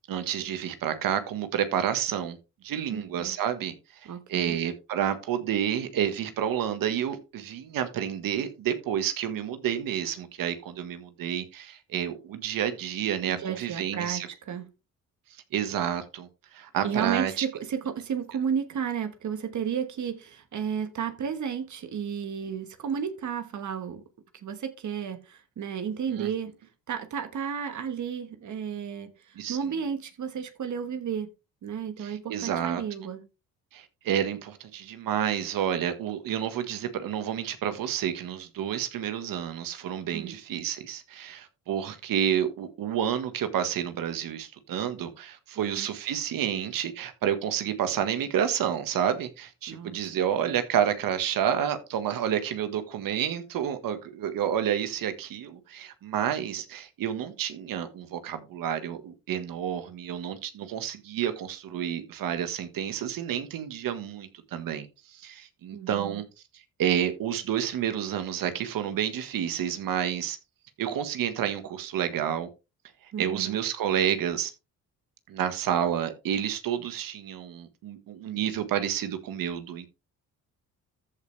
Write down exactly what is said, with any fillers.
Antes de vir pra cá, como preparação de língua, Uhum. sabe, Ok. eh, pra poder, eh, vir pra Holanda. E eu vim aprender depois que eu me mudei mesmo, que aí quando eu me mudei, eh, o dia a dia, O né, a dia a dia, a convivência prática. Exato, a E realmente se prática. co se co se comunicar, né, porque você teria que, eh, estar presente e se comunicar, falar o o que você quer, né, entender, Uhum. tá tá tá ali, eh, E no sim. ambiente que você escolheu viver, né, então é importante a Exato. língua. Era importante demais. Olha, o eu não vou dizer pra eu não vou mentir pra você que nos dois primeiros anos foram bem Hum. difíceis, porque o o ano que eu passei no Brasil estudando, foi o Uhum. suficiente pra eu conseguir passar na imigração, sabe. Tipo Nossa. dizer: "Olha, cara crachá, toma olha aqui meu documento, o olha isso e aquilo", mas eu não tinha um vocabulário enorme, eu não ti não conseguia construir várias sentenças e nem entendia muito também. Então, Uhum. eh, os dois primeiros anos aqui foram bem difíceis, mas eu consegui entrar em um curso legal, eh, os Uhum. meus colegas na sala, eles todos tinham um um nível parecido com o meu do in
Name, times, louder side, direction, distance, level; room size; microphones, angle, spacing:
voice 1, 0.1-2.4 2.6-14.3 15.5-17.5 26.1-26.3 29.3-29.6 32.0-32.8 33.7-66.2 66.5-70.4 70.8-72.5 73.0-74.5 75.3-79.9, right 9 dB, 80° right, 1.5 m, -30 dB
voice 2, 2.9-3.4 4.0-4.6 13.3-14.7 16.8-24.0 24.4-26.5 26.9-31.3 31.6-33.3 40.1-40.3 45.5-45.9 49.7-49.9 65.7-66.2 73.1-73.6, right 7 dB, 60° right, 1.4 m, -33 dB
14.0 x 5.4 x 3.3 m
cardioid pair, 80°, 34 cm